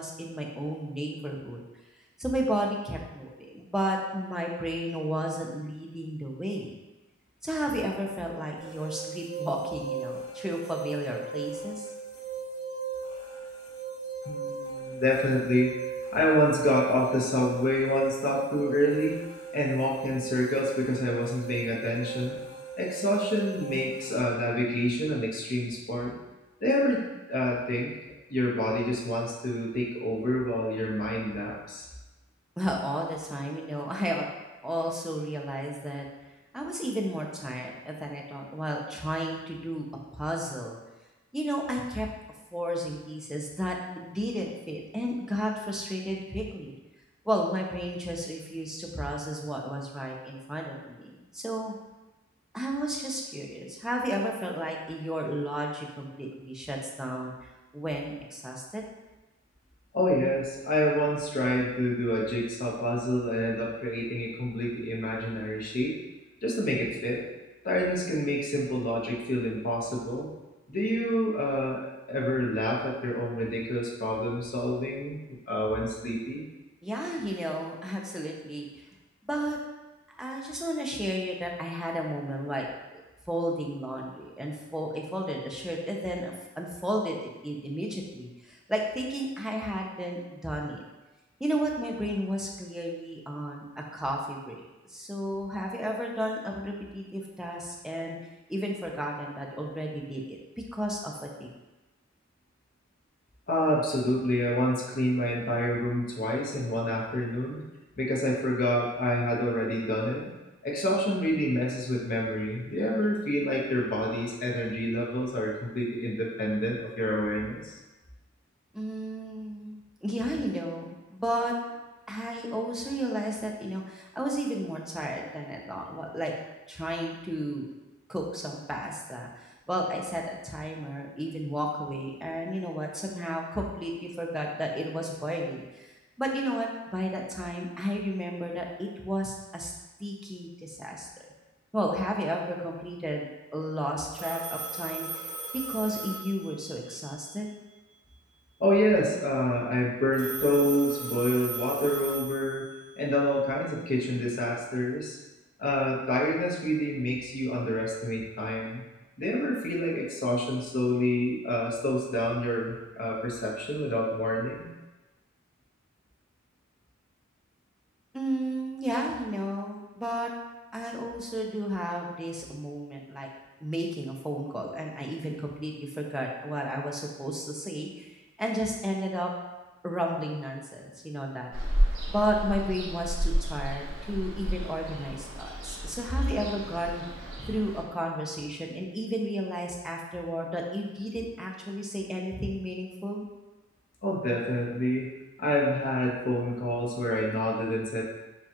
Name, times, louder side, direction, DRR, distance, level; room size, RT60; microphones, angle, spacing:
voice 1, 0.0-1.6 2.2-6.7 7.4-11.8 32.6-34.3 34.6-36.1 36.5-39.9 40.1-40.8 41.3-42.1 42.5-46.7 47.2-51.7 52.5-57.3 57.7-58.9 76.8-78.8 79.3-79.6 80.2-82.7 82.9-83.0 83.3-90.8 91.4-94.6 94.9-98.2 98.5-100.4 100.7-101.1 101.4-101.5 118.7-121.5 122.1-126.3 126.7-127.7 128.1-139.7 140.0-141.1 141.7-143.3 143.5-145.3 145.5-147.5 168.1-170.3 170.7-173.3 173.6-179.3 179.8-181.5 182.1-187.0 187.4-193.3, equal, ahead, -2 dB, 0.5 m, -33 dB
sound 1, 8.6-24.2, right 5 dB, 85° left, 1.0 m, -38 dB
voice 2, 14.2-15.8 16.1-19.2 19.5-22.4 22.8-26.1 26.6-27.0 27.3-27.9 28.3-31.9 59.9-66.0 66.4-67.2 67.6-70.3 70.7-76.4 103.5-107.6 108.0-110.3 110.6-117.8 148.6-152.7 153.0-155.2 155.6-158.8 159.2-164.7 194.0-195.1 195.4-198.0, equal, 45° left, -3 dB, 0.9 m, -28 dB
Telephone, 144.1-147.0 150.1-153.0, right 4 dB, 40° right, 1.1 m, -37 dB
Ocean, 181.5-187.8, equal, 70° right, 0.8 m, -31 dB
6.9 x 2.3 x 2.9 m, 1.1 s
head